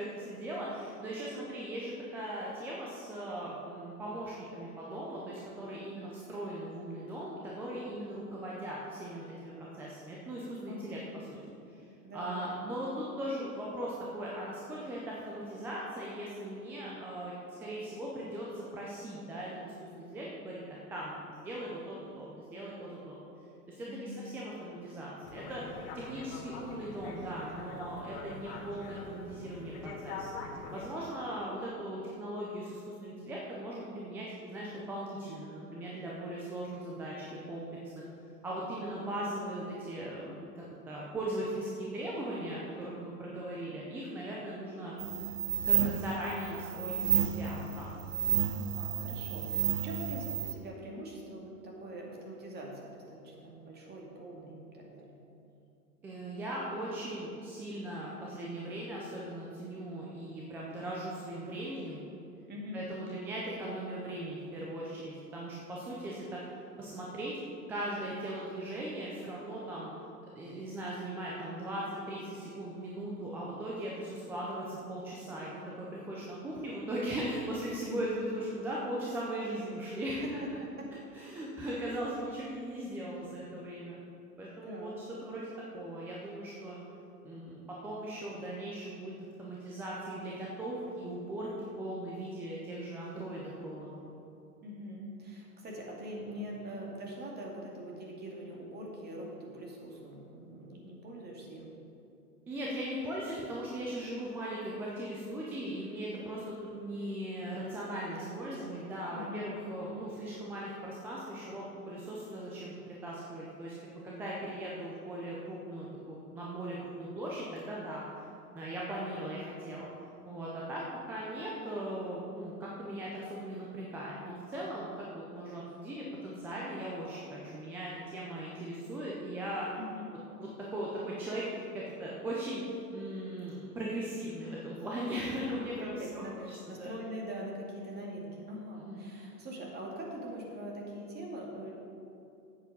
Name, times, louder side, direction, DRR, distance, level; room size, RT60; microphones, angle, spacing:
voice 1, 0.0-11.0 11.7-11.8 12.1-17.3 17.6-20.6 20.9-23.2 23.7-30.3 30.7-37.6 37.9-38.0 38.4-44.9 45.7-47.9 56.0-62.0 62.7-66.4 66.8-67.3 67.7-69.9 70.3-80.4 81.1-84.0 84.4-84.9 85.2-86.8 87.2-89.1 89.4-94.0 102.5-119.9 120.2-129.7 130.4-132.6 132.9-137.0 138.8-139.1, right 1 dB, 5° right, -5 dB, 0.4 m, -39 dB
voice 2, 10.7-11.0 12.0-12.5 23.8-24.2 38.8-39.2 48.5-55.2 62.5-62.8 77.8-78.2 80.2-80.9 84.6-85.0 86.5-86.6 94.6-101.7 108.0-108.7 109.1-109.5 129.8-130.1 135.1-135.4 135.8-141.7, equal, 20° right, -2 dB, 2.3 m, -43 dB
sound 1, 25.2-31.0, left 3 dB, 40° left, 1.9 m, -44 dB
sound 2, 45.0-50.5, right 9 dB, 85° right, 0.9 m, -31 dB
9.7 x 8.4 x 5.2 m, 2.7 s
hypercardioid pair, 115°, 47 cm